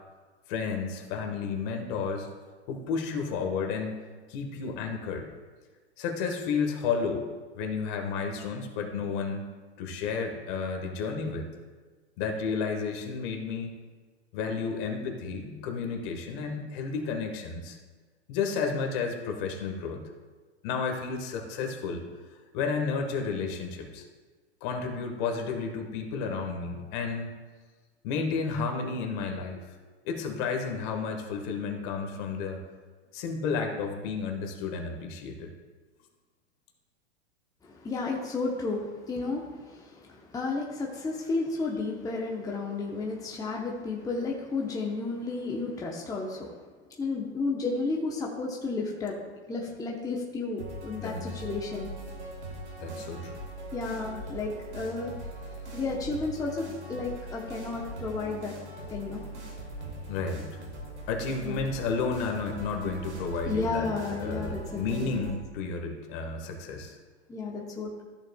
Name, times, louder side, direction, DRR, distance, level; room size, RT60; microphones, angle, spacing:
voice 1, 0.5-2.3 2.7-4.0 4.3-5.3 6.0-7.2 7.6-9.5 9.8-11.5 12.2-13.7 14.3-17.8 18.3-20.0 20.6-22.0 22.5-24.0 24.6-27.3 28.0-29.7 30.0-32.6 33.1-35.5 51.0-51.4 52.8-53.3 60.1-60.6 61.1-63.9 64.2-67.0, left 5 dB, 50° left, 3 dB, 1.6 m, -32 dB
voice 2, 37.6-46.5 47.0-49.2 49.5-51.9 53.7-55.1 55.7-58.5 58.9-59.2 61.4-61.6 63.4-65.2 67.3-68.0, left 3 dB, 10° left, -2 dB, 1.0 m, -32 dB
sound 1, 50.6-65.4, right 1 dB, 85° right, 2.6 m, -41 dB
14.0 x 6.6 x 2.3 m, 1.4 s
hypercardioid pair, 110°, 33 cm